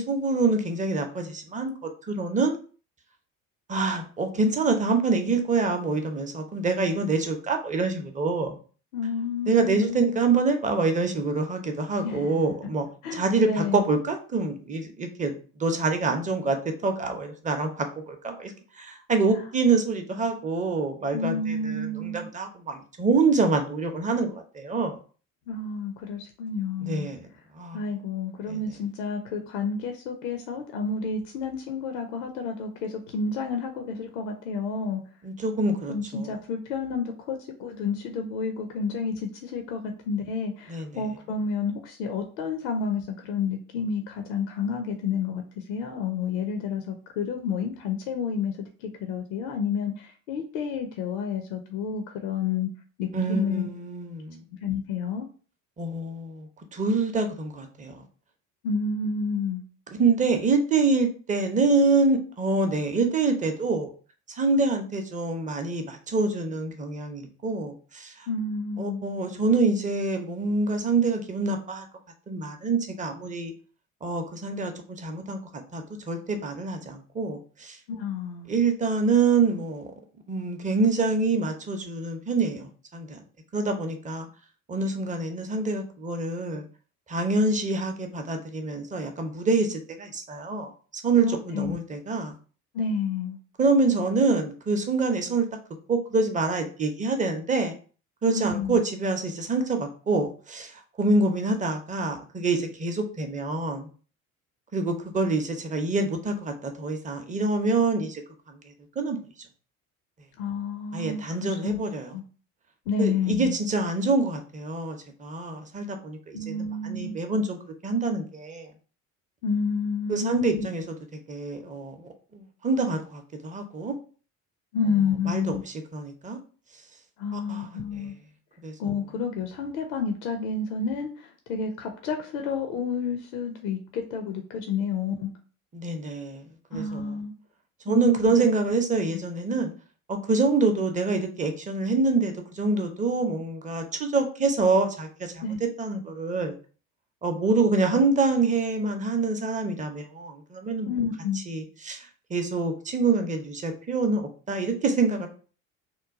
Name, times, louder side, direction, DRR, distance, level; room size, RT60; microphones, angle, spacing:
voice 1, 0.0-1.7 2.1-2.6 3.7-8.6 9.5-12.9 13.1-16.6 16.8-25.0 26.8-27.3 27.5-27.8 28.5-28.6 35.2-36.3 40.7-41.0 53.1-54.5 55.8-58.0 60.0-63.9 64.4-68.3 68.8-71.9 72.3-73.5 74.0-77.8 78.5-79.9 80.3-83.2 83.5-84.3 84.7-86.7 87.1-92.4 93.6-95.5 95.9-97.7 98.2-103.9 104.7-108.2 108.5-109.2 110.9-112.1 113.0-118.7 120.1-120.9 121.3-123.9 125.3-126.4 127.3-127.7 128.6-128.9 135.7-136.4 136.7-137.0 137.9-139.7 140.1-145.4 145.8-146.5 147.2-150.9 151.5-155.3, right 3 dB, 20° right, 5 dB, 0.6 m, -26 dB
voice 2, 8.9-10.2 12.0-12.4 13.0-13.9 21.1-22.3 25.5-27.1 27.7-35.0 35.9-52.7 53.0-53.7 54.6-55.3 58.6-59.6 68.3-69.0 77.9-78.5 91.2-91.8 92.7-93.4 98.3-98.8 110.4-111.8 112.1-112.2 112.9-113.6 116.3-117.2 119.4-120.7 124.7-125.6 127.2-128.1 128.8-135.3 136.7-137.3 137.9-138.4 139.1-139.2 145.4-145.6 150.9-151.4, left 5 dB, 65° left, 5 dB, 0.6 m, -30 dB
3.0 x 2.2 x 3.4 m, 0.39 s
figure-of-eight pair, 60°, 43 cm